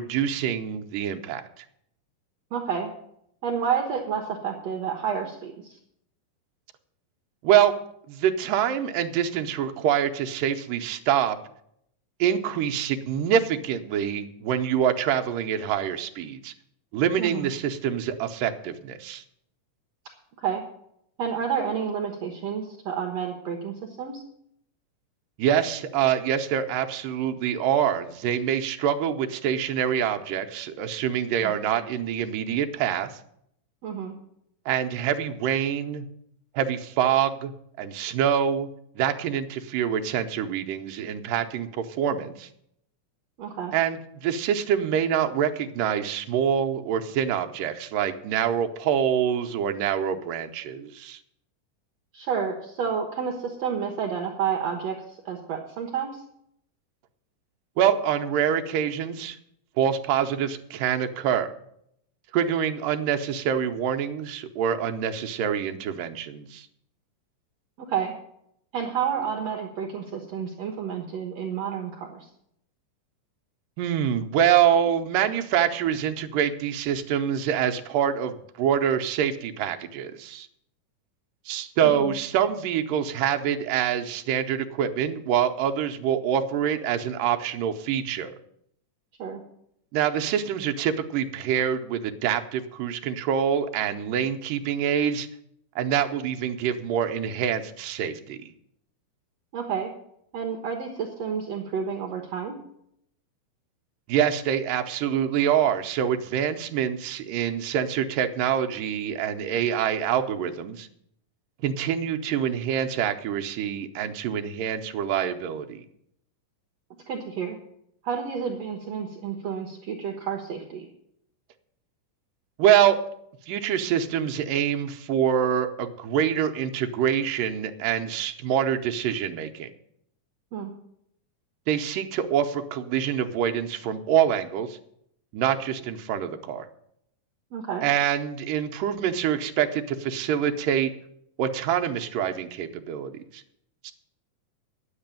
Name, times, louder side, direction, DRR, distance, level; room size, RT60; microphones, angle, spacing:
voice 1, 0.0-1.7 7.4-7.7 8.1-11.4 12.2-16.5 16.9-19.2 25.4-33.1 34.7-36.1 36.5-38.7 39.0-42.5 43.7-51.2 57.8-59.4 59.8-61.5 62.3-66.7 73.8-80.5 81.5-88.3 89.9-95.3 95.8-98.5 104.1-110.9 111.6-115.8 122.6-123.0 123.5-129.7 131.7-134.8 135.3-136.7 137.8-140.9 141.4-143.4 143.8-143.9, right 9 dB, 85° right, 6 dB, 2.5 m, -25 dB
voice 2, 2.5-2.9 3.4-5.8 17.2-17.5 20.4-20.6 21.2-24.2 31.4-31.5 33.8-34.1 43.4-43.7 52.1-56.2 67.8-68.1 68.7-72.3 81.8-82.1 89.2-89.4 99.5-99.9 100.3-102.6 117.1-117.6 118.0-120.9 130.5-130.7 137.5-137.8, right 7 dB, 60° right, 3 dB, 2.1 m, -30 dB
10.5 x 7.7 x 9.0 m, 0.73 s
omnidirectional pair, 3.8 m